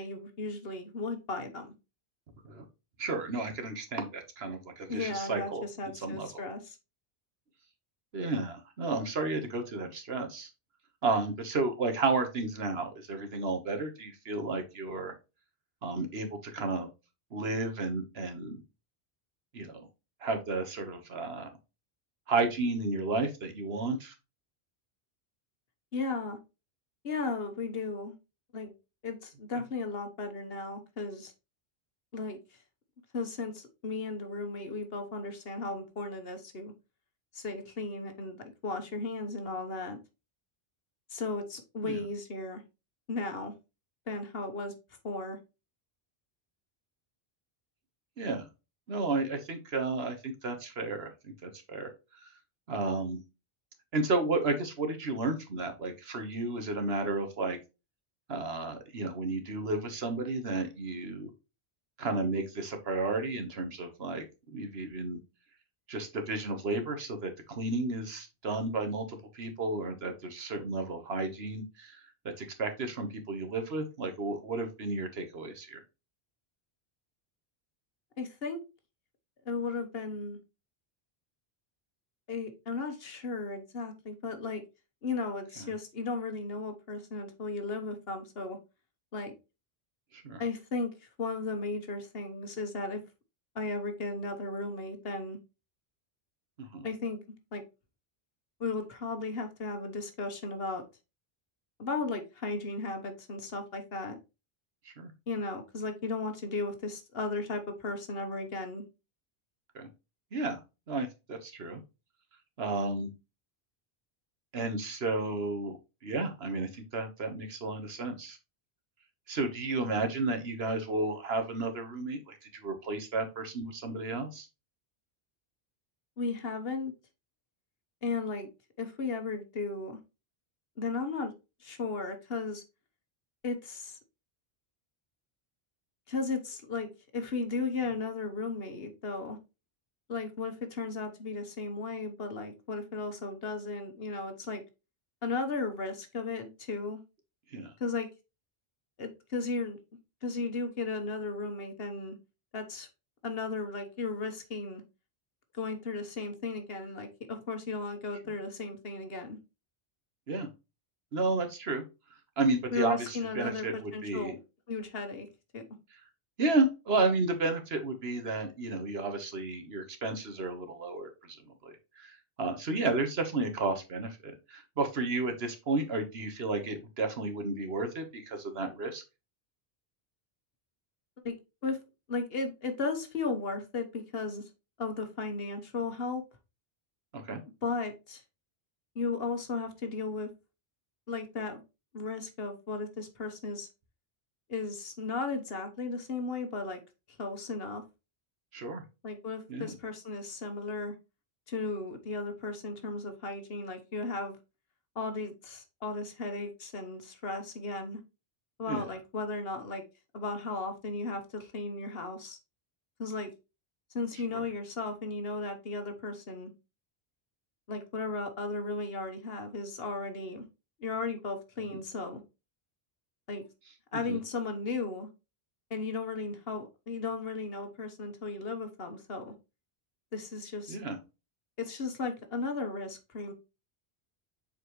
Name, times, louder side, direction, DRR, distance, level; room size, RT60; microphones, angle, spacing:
voice 1, 0.0-1.7 4.9-6.8 25.9-26.4 27.0-28.1 28.5-28.7 29.0-31.3 32.1-32.4 33.1-36.7 37.3-40.0 41.1-42.6 43.1-43.5 44.1-44.7 45.0-45.4 78.2-78.6 79.4-80.4 82.3-84.6 85.0-88.6 89.1-89.3 90.4-93.0 93.5-95.4 96.8-97.2 97.5-97.6 98.6-100.8 101.8-104.2 105.3-108.8 126.2-126.9 128.0-128.5 128.8-130.0 130.8-131.3 131.6-132.6 133.4-134.0 136.1-139.4 140.1-144.6 145.2-147.0 147.8-148.1 149.0-149.8 150.2-152.2 152.5-152.9 153.2-154.8 155.5-159.4 162.7-164.4 164.7-165.3 165.5-165.7 181.2-181.4 181.6-181.8 182.1-184.5 184.8-186.2 187.6-188.2 188.9-190.3 191.1-191.6 191.9-193.7 194.5-196.8 197.2-197.8 199.0-200.9 201.5-204.4 204.9-208.0 208.6-209.8 210.1-212.4 213.0-213.3 213.9-216.5 217.7-220.4 220.8-222.2 223.3-223.4 223.9-225.1 225.7-229.3 230.1-230.8 231.6-233.3, left 3 dB, 70° left, 7 dB, 1.4 m, -35 dB
voice 2, 3.0-5.6 5.9-6.4 8.1-10.5 11.0-15.1 15.8-16.9 17.3-18.6 19.5-19.9 20.2-21.5 22.3-24.1 29.5-29.6 41.8-42.0 48.2-48.4 48.9-51.9 52.2-52.3 52.7-53.2 53.9-57.6 58.3-61.3 62.0-65.2 65.9-72.0 72.4-75.8 85.6-85.7 90.1-90.4 96.6-96.9 104.8-105.1 109.7-109.9 110.3-110.6 110.9-111.8 112.6-113.1 114.5-115.8 116.0-118.4 119.3-124.5 147.5-147.7 160.3-160.5 161.1-161.8 162.4-164.3 166.4-179.0 187.1-187.4 198.5-198.8 199.5-199.7 208.7-208.9 214.3-214.4 221.7-221.8 223.9-224.2 230.7-231.0, right 3 dB, 80° right, 6 dB, 1.5 m, -32 dB
7.3 x 4.4 x 3.0 m, 0.27 s
omnidirectional pair, 1.0 m